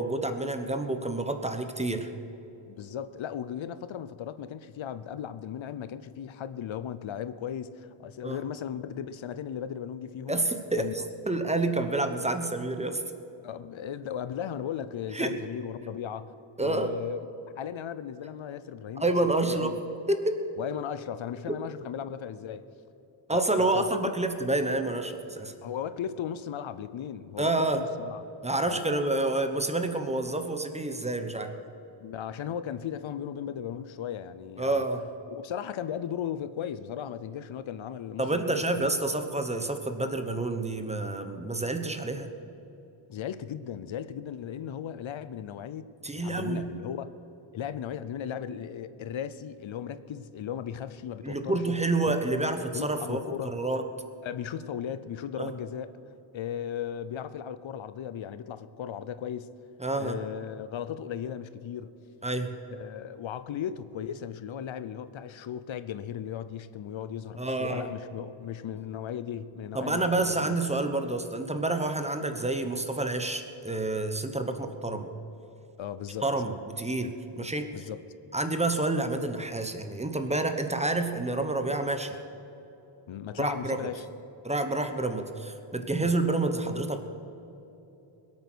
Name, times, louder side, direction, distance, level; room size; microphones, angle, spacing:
voice 1, 0.0-2.1 8.2-8.4 10.3-10.9 11.3-13.0 15.1-15.4 16.6-16.9 19.0-19.7 20.1-20.4 21.5-21.6 23.3-25.5 27.4-27.8 28.4-31.5 34.6-35.1 38.2-42.3 46.0-46.7 51.2-53.8 55.4-55.5 59.8-60.2 62.2-62.5 67.4-67.9 69.7-75.1 76.2-77.7 78.3-82.2 83.4-83.8 84.4-87.0, right 2 dB, 15° right, 1.1 m, -28 dB
voice 2, 2.7-10.4 10.7-10.9 13.4-16.3 16.6-17.2 17.6-19.1 19.5-19.8 20.6-22.6 23.3-24.0 25.6-28.2 28.7-28.9 32.0-34.8 35.3-38.9 43.1-45.8 46.1-47.2 47.5-51.6 52.1-52.2 52.7-53.6 54.2-56.0 56.3-59.5 60.0-61.9 62.7-70.5 75.8-76.3 77.4-78.0 83.1-84.1 86.0-86.1, left 9 dB, 65° left, 0.8 m, -36 dB
21.5 x 8.8 x 6.2 m
wide cardioid pair, 105°, 50 cm